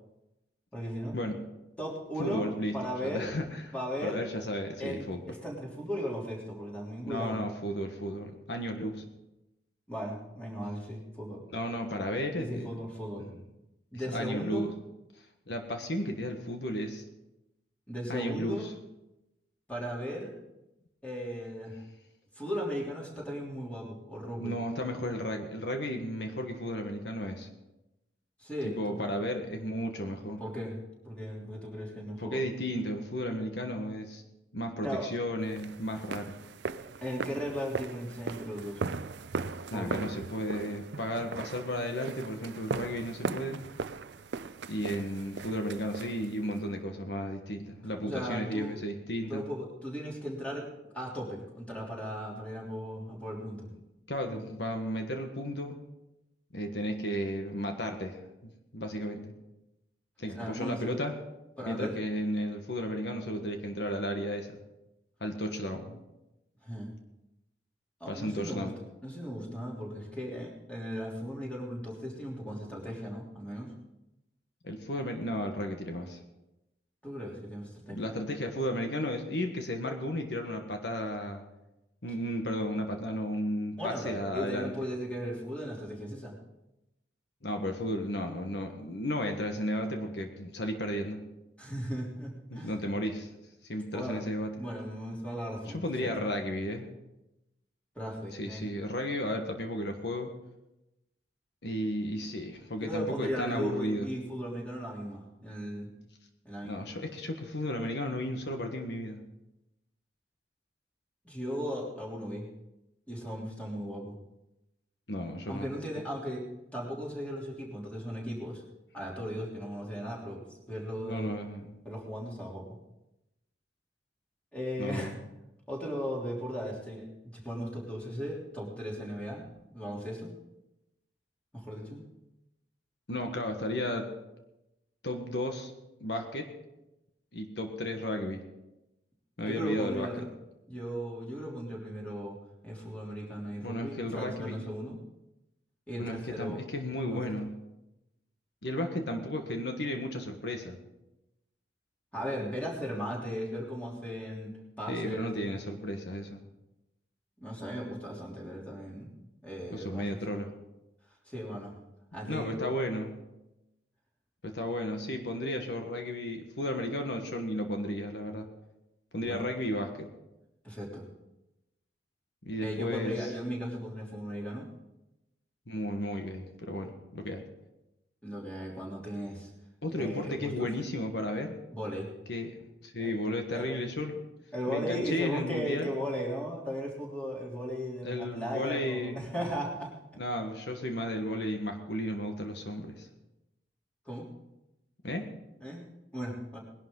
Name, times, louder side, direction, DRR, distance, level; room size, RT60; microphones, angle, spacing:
voice 1, 0.7-1.2 1.8-3.3 3.7-4.2 4.8-7.5 9.9-11.4 12.4-13.3 13.9-14.7 17.9-18.7 19.7-20.4 21.0-21.8 22.3-24.6 28.4-29.0 30.4-30.8 31.0-32.4 34.8-35.1 37.0-38.8 39.7-40.0 48.0-48.7 49.3-53.7 54.3-54.4 60.3-61.0 61.6-62.0 66.6-66.9 68.0-68.7 69.0-73.7 77.0-78.0 83.8-86.3 91.6-92.8 93.9-94.2 94.5-96.1 97.9-98.7 102.8-105.9 106.4-106.8 111.2-112.5 113.1-114.2 115.5-116.4 116.7-118.6 118.9-121.4 121.8-122.7 124.5-125.1 125.7-129.4 129.7-130.3 131.5-132.1 139.4-140.2 140.7-142.4 142.6-145.0 145.9-146.6 147.1-147.2 152.1-154.5 154.8-155.6 157.4-159.1 159.4-160.2 161.2-161.7 162.1-162.6 169.2-169.4 170.6-171.1 172.6-174.7 178.2-179.5 179.9-180.5 181.7-182.1 183.0-183.1 183.5-183.8 184.5-189.9 194.0-194.3 195.6-195.8 196.1-196.6, equal, 5° left, -3 dB, 3.3 m, -37 dB
voice 2, 2.2-2.8 3.0-3.6 4.0-5.2 7.1-9.0 11.5-12.7 14.1-14.7 15.5-17.0 18.1-18.7 24.4-27.5 28.6-30.4 32.2-34.2 34.5-36.4 39.7-43.6 44.7-49.4 54.1-55.8 56.5-59.3 60.2-61.2 61.6-64.6 65.2-66.0 68.1-68.8 74.6-76.2 77.9-81.4 82.0-84.7 87.4-91.2 92.5-93.3 93.7-94.5 95.7-96.9 98.3-100.3 101.6-104.1 106.6-109.2 115.1-115.7 121.0-121.7 124.8-125.2 133.1-134.1 135.0-135.7 136.0-136.5 137.3-138.4 139.4-140.3 143.6-144.6 146.0-147.5 148.6-150.8 154.9-156.4 159.6-160.5 162.2-163.1 164.4-168.5 169.1-170.1 172.4-173.3 175.7-177.4 179.8-181.5 182.3-182.5 182.8-184.2 184.7-185.9 188.0-189.2 190.2-193.1 195.0-195.3, equal, 70° left, 4 dB, 1.4 m, -34 dB
sound 1, 35.5-46.7, right 4 dB, 75° right, 0.5 m, -38 dB
20.5 x 11.5 x 3.9 m, 0.93 s
head